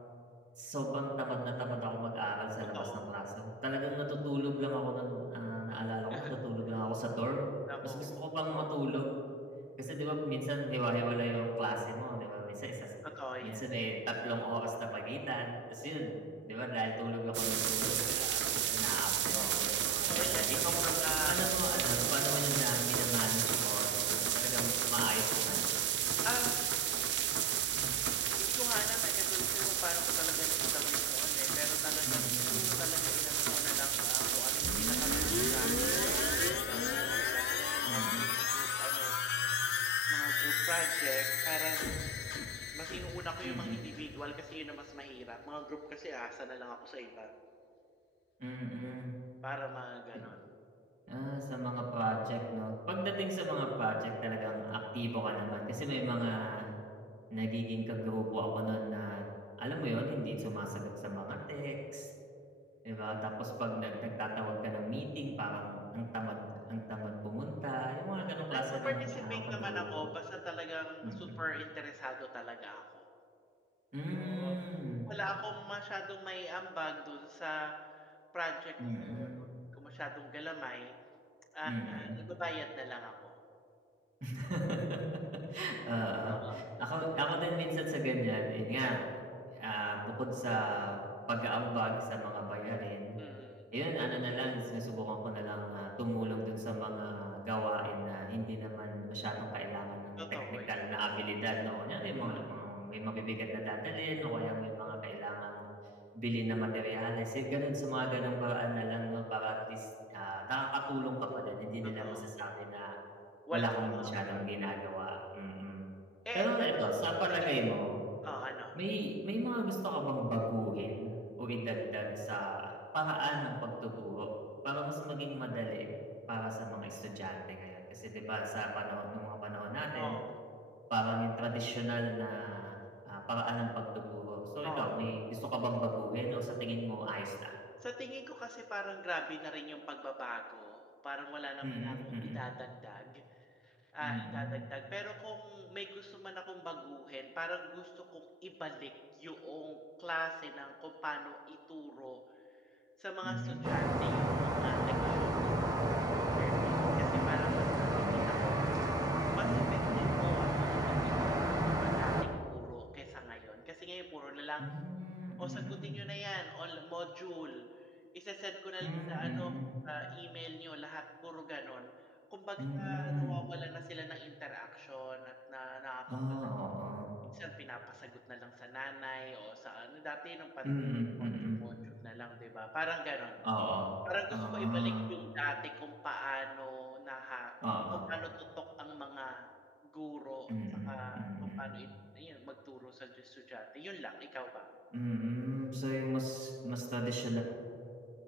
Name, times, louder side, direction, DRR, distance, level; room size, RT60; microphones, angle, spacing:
voice 1, 0.6-7.5 7.8-9.2 9.8-12.9 13.4-16.2 16.4-20.7 21.3-25.6 32.1-32.8 37.9-38.3 43.4-43.8 48.4-49.1 50.1-50.2 51.1-56.7 57.3-59.3 59.6-62.1 62.8-70.1 71.0-71.4 73.9-75.1 78.8-79.4 81.6-82.1 84.2-85.2 85.5-89.1 89.5-91.0 91.3-93.2 93.7-100.2 100.5-105.7 106.1-113.0 113.5-115.8 116.3-118.0 118.7-124.3 124.6-125.9 126.3-130.2 130.9-132.8 133.0-137.6 141.6-142.4 144.0-144.6 153.2-153.6 159.4-160.2 164.6-166.0 168.8-169.7 172.6-173.4 176.1-177.1 180.6-181.6 183.4-183.9 184.3-185.0 187.6-188.0 190.5-191.7 194.9-197.4, right 1 dB, 45° right, -3 dB, 2.5 m, -37 dB
voice 2, 2.6-3.1 6.1-6.3 7.7-8.2 8.5-8.8 13.2-13.6 19.3-19.8 20.1-21.4 22.3-22.4 26.2-26.7 28.4-39.7 40.1-42.1 42.7-47.3 49.4-50.4 68.2-73.1 74.2-74.6 75.1-78.7 79.0-80.9 81.5-83.3 86.3-86.6 93.2-93.6 100.2-100.7 102.1-102.6 112.0-112.3 113.5-114.8 116.3-116.7 117.4-117.6 118.2-118.8 129.9-130.4 134.6-135.0 137.8-143.1 143.6-152.2 153.0-155.8 156.2-158.9 159.3-164.6 165.4-167.9 168.1-169.5 169.8-176.5 177.3-180.7 181.2-183.3 184.1-187.5 188.1-188.3 188.6-189.5 189.9-190.5 190.9-191.3 191.6-191.9 192.2-194.7, equal, 5° left, 2 dB, 0.6 m, -44 dB
Rainy night in New Orleans, 17.3-36.5, right 10 dB, 90° right, 0.6 m, -32 dB
sound 1, 34.6-44.4 44.7-44.8, left 6 dB, 65° left, 0.6 m, -34 dB
sound 2, 153.6-162.2, right 1 dB, 20° right, 0.9 m, -32 dB
16.0 x 16.0 x 3.2 m, 2.7 s
head